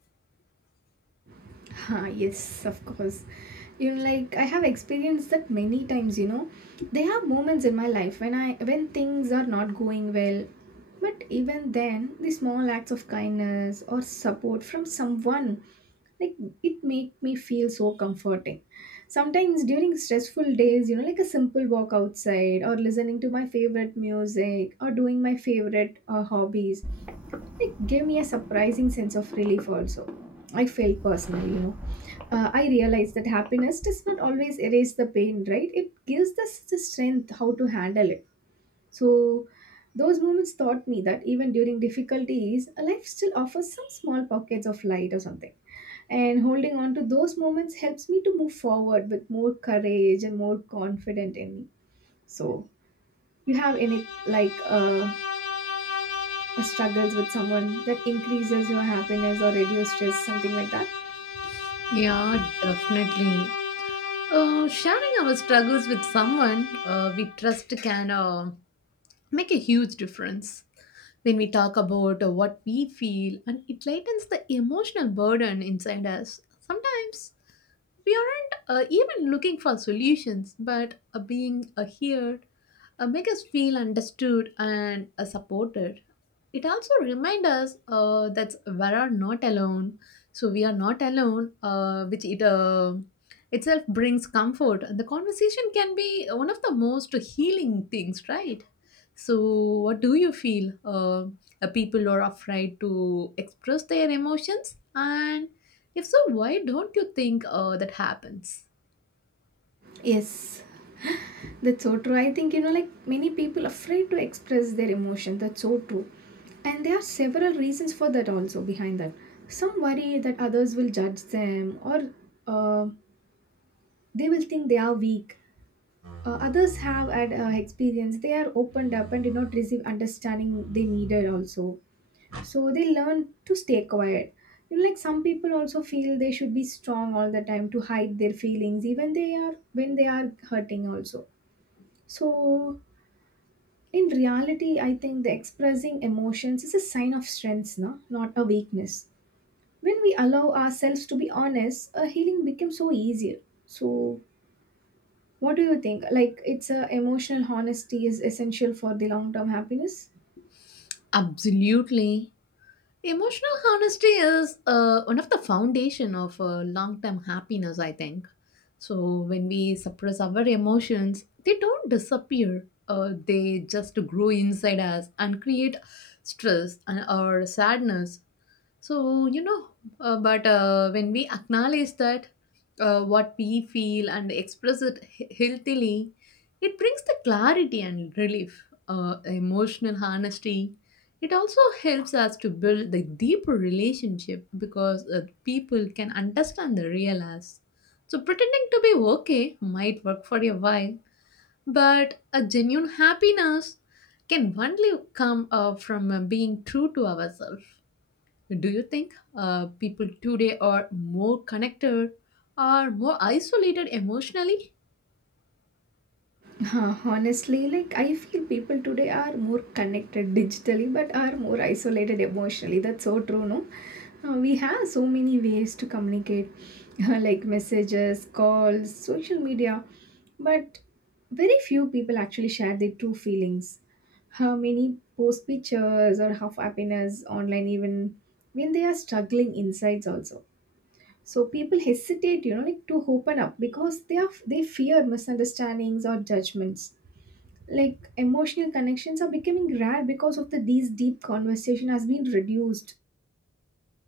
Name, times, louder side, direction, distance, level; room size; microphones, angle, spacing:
voice 1, 1.4-15.6 16.2-26.8 27.6-30.0 30.5-31.7 32.0-38.2 39.0-39.4 39.9-45.4 45.7-51.6 52.4-52.6 53.5-55.1 56.6-60.9 109.9-122.1 122.5-122.9 124.1-125.2 126.2-131.8 132.4-134.3 134.7-141.2 142.1-142.7 143.9-149.0 149.8-153.4 153.7-154.2 155.4-160.0 216.5-230.0 230.4-230.6 231.4-233.6 234.3-238.1 238.5-240.2 241.3-246.9 247.7-252.9, right 2 dB, 45° right, 0.7 m, -25 dB
sound 1, 26.8-34.4, equal, 10° right, 0.6 m, -37 dB
Bowed string instrument, 53.5-67.4, left 6 dB, 80° left, 0.7 m, -32 dB
voice 2, 61.4-63.5 64.3-68.6 69.3-70.5 71.0-76.4 76.7-77.3 78.1-82.4 83.0-85.9 86.5-89.9 90.3-93.0 93.5-98.6 99.2-101.3 101.6-104.7 104.9-105.5 106.0-108.4 161.1-162.2 163.0-168.2 168.9-172.6 172.9-176.1 176.4-178.2 178.9-179.7 180.0-182.3 182.8-186.1 186.6-188.6 188.9-190.8 191.2-197.5 198.1-201.0 201.7-203.7 204.3-207.6 208.5-209.1 209.3-212.1 212.6-214.7, left 5 dB, 50° left, 0.4 m, -25 dB
sound 2, 126.0-127.9 128.7-129.7 130.4-131.5 132.3-132.5, right 1 dB, 85° right, 1.2 m, -40 dB
3.5 x 2.2 x 2.9 m
head